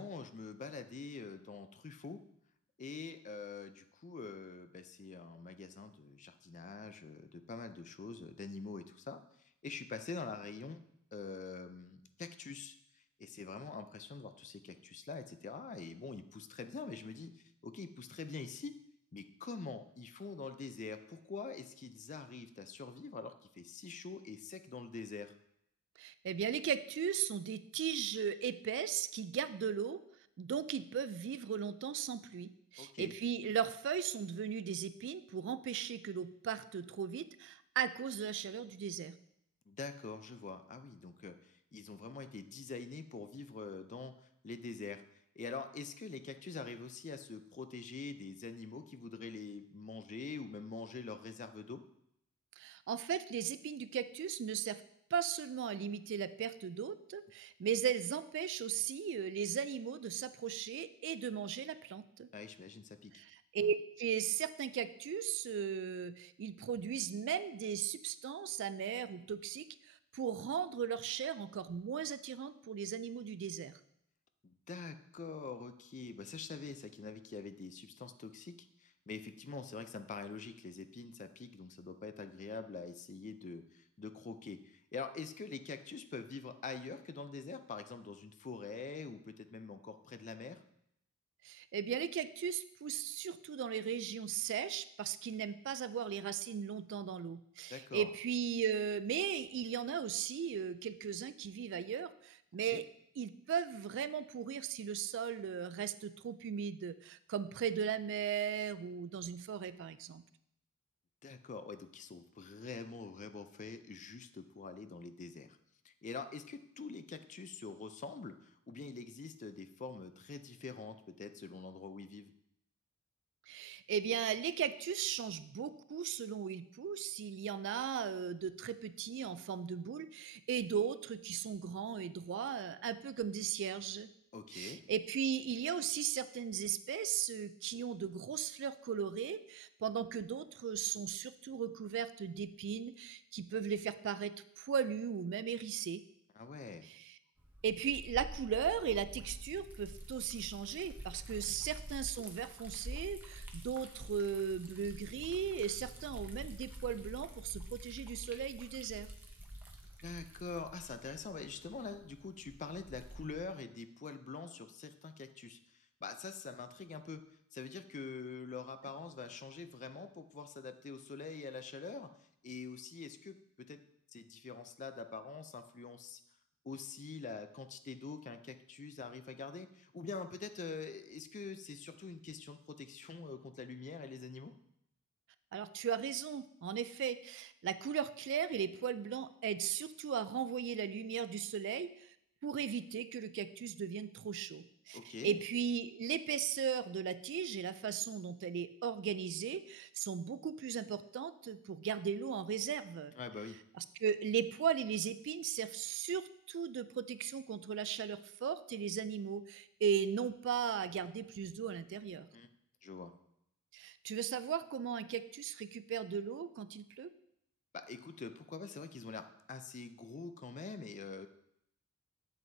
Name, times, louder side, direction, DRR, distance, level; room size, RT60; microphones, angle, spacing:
voice 1, 0.0-2.2 2.8-9.2 9.6-10.8 11.1-12.8 13.2-18.8 19.1-25.3 32.8-33.1 39.7-45.0 45.4-51.8 62.3-63.1 74.4-90.6 97.7-98.1 102.7-102.8 111.2-115.6 115.8-122.3 134.3-134.8 146.3-146.9 160.0-167.2 167.5-172.1 172.4-173.8 174.1-176.2 176.6-184.5 194.9-195.4 203.1-203.6 212.3-212.5 212.8-213.1 217.7-221.3, left 4 dB, 35° left, 11 dB, 0.4 m, -45 dB
voice 2, 26.0-30.0 30.4-39.2 52.6-54.8 55.1-62.3 63.1-73.8 91.4-102.8 103.2-110.2 123.5-134.1 134.5-146.0 146.8-147.2 147.6-159.1 185.5-192.1 192.4-203.1 203.8-212.3 213.7-217.1, right 8 dB, 60° right, 14 dB, 0.3 m, -37 dB
Liquid, 147.4-163.5, equal, 10° right, 0.7 m, -49 dB
7.7 x 7.5 x 2.7 m, 0.73 s
head